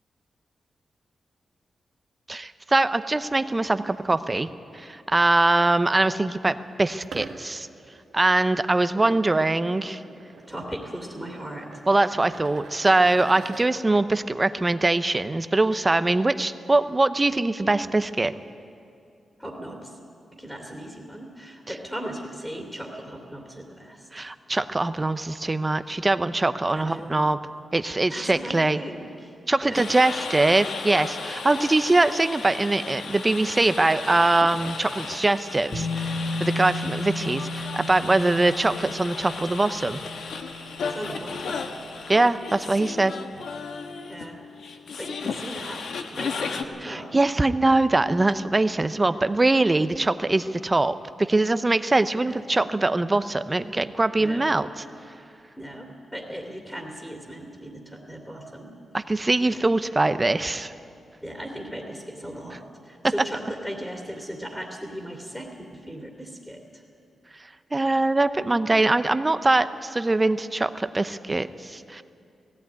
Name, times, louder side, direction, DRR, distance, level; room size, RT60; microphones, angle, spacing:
voice 1, 2.3-4.5 4.7-7.7 8.1-10.0 11.9-18.3 24.1-27.4 27.7-28.8 29.5-36.1 36.4-40.0 42.1-43.2 46.8-54.7 58.9-60.7 67.7-72.0, right 2 dB, 20° right, 12 dB, 0.7 m, -22 dB
sound 1, 7.0-13.7, right 5 dB, 90° right, 1.5 m, -46 dB
voice 2, 10.5-11.7 19.4-20.0 20.3-24.1 26.8-27.3 28.1-29.3 29.6-29.8 40.9-41.6 44.1-44.4 45.0-47.1 54.2-54.5 55.6-58.7 59.4-59.7 61.2-66.8, equal, 5° left, 0 dB, 2.7 m, -37 dB
sound 2, 29.7-46.6, left 5 dB, 80° left, 1.3 m, -35 dB
sound 3, 35.7-42.3, left 1 dB, 30° left, 2.6 m, -34 dB
17.5 x 16.5 x 9.5 m, 2.5 s
wide cardioid pair, 105°, 0 cm